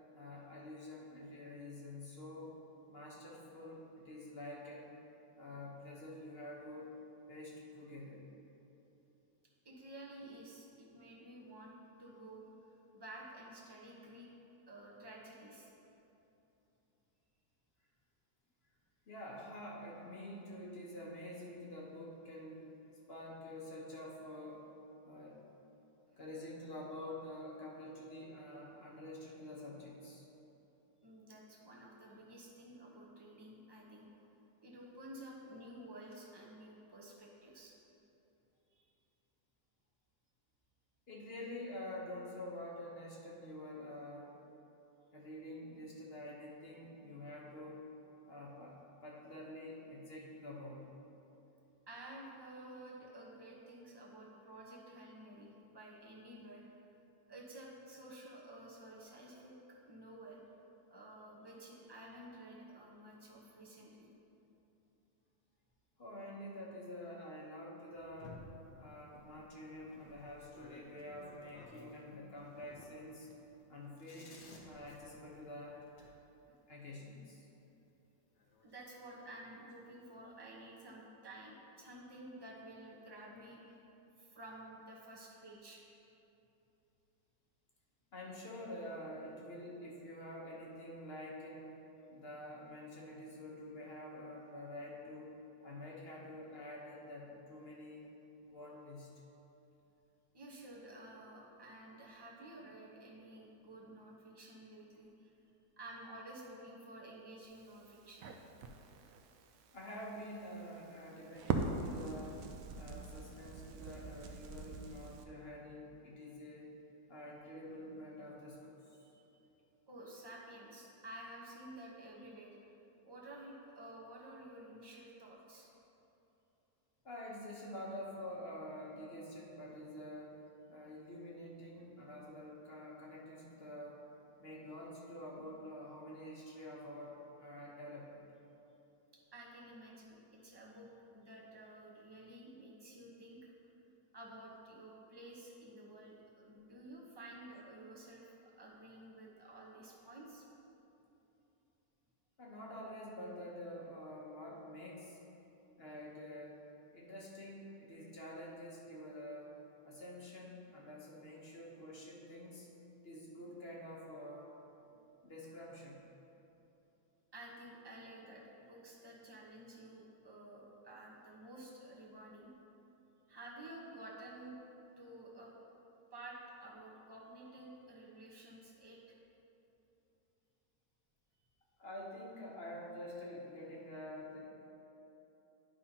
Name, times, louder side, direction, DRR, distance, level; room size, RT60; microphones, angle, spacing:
voice 1, 0.1-2.5 2.9-4.9 5.3-6.9 7.3-8.2 19.1-22.7 23.1-24.6 25.0-25.4 26.2-30.3 41.1-44.3 45.1-47.9 48.3-50.8 66.0-68.4 68.7-73.3 73.7-74.3 74.6-75.8 76.7-77.5 88.1-91.7 92.1-95.3 95.6-98.0 98.5-99.1 109.7-112.5 112.7-116.7 117.1-118.8 127.0-130.4 130.7-134.0 134.4-138.2 152.4-155.2 155.8-156.6 156.9-159.5 159.8-162.7 163.0-164.5 164.8-164.9 165.2-166.0 181.8-184.4, left 1 dB, 45° left, -3 dB, 1.1 m, -48 dB
voice 2, 9.6-14.3 14.7-15.7 31.0-34.1 34.6-37.7 38.7-38.9 51.9-56.6 57.3-59.5 59.9-60.4 60.9-64.1 76.5-76.6 78.6-83.8 84.2-85.8 100.3-105.3 105.8-108.3 119.0-119.3 119.9-122.8 123.0-125.7 139.3-140.9 141.1-143.5 144.1-150.4 167.3-172.5 173.3-174.6 175.0-175.5 176.1-179.0, right 1 dB, 20° right, -4 dB, 0.7 m, -52 dB
sound 1, 67.9-76.1 77.9-78.0 78.4-79.1 79.5-80.2, left 2 dB, 85° left, 1.5 m, -57 dB
Crackle, 107.4-115.2, right 4 dB, 70° right, 0.9 m, -43 dB
10.5 x 5.5 x 2.8 m, 3.0 s
omnidirectional pair, 1.7 m